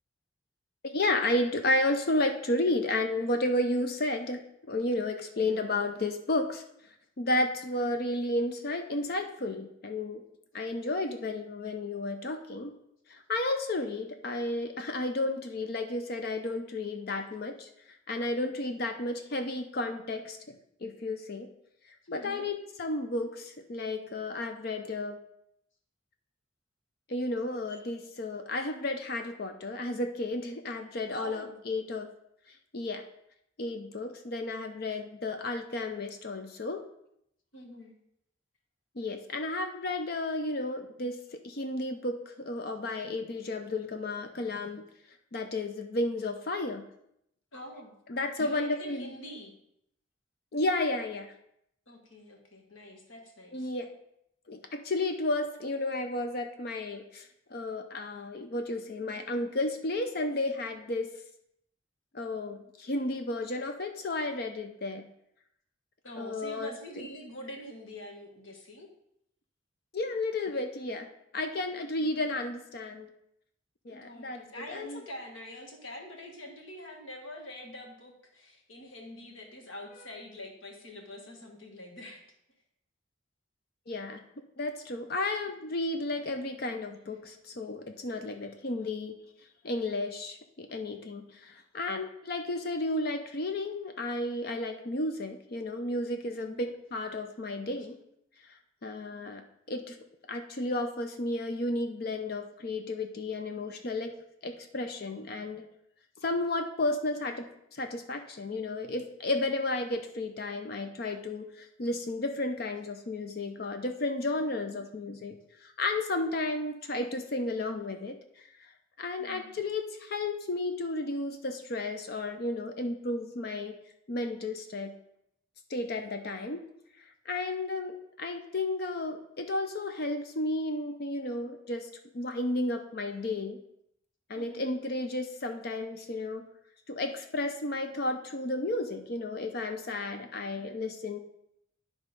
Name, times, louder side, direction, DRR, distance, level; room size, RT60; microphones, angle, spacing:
voice 1, 0.8-4.4 4.7-6.6 7.2-10.2 10.5-12.7 13.1-17.7 18.1-20.4 20.8-21.5 22.1-25.2 27.1-32.1 32.7-33.0 33.6-36.8 39.0-44.8 45.3-46.8 48.1-49.1 50.5-51.3 53.5-53.9 54.5-61.1 62.1-65.1 66.2-66.7 67.0-67.1 69.9-71.1 71.3-73.1 73.9-74.4 74.7-75.0 83.9-84.2 84.6-89.2 89.6-98.0 98.8-99.4 99.7-100.0 100.3-104.1 104.4-105.6 106.2-107.4 107.7-118.2 119.0-123.7 124.1-124.9 125.7-126.6 127.3-131.9 132.1-133.6 134.3-136.5 136.9-141.2, left 2 dB, 50° left, 6 dB, 0.6 m, -32 dB
voice 2, 22.1-22.5 31.1-31.6 37.5-37.9 47.5-47.9 48.4-49.5 51.9-53.7 66.0-68.9 72.0-72.3 73.9-82.2 96.3-96.7 119.2-119.5 134.3-134.7, left 1 dB, 85° left, 2 dB, 1.6 m, -45 dB
10.0 x 3.6 x 5.2 m, 0.75 s
head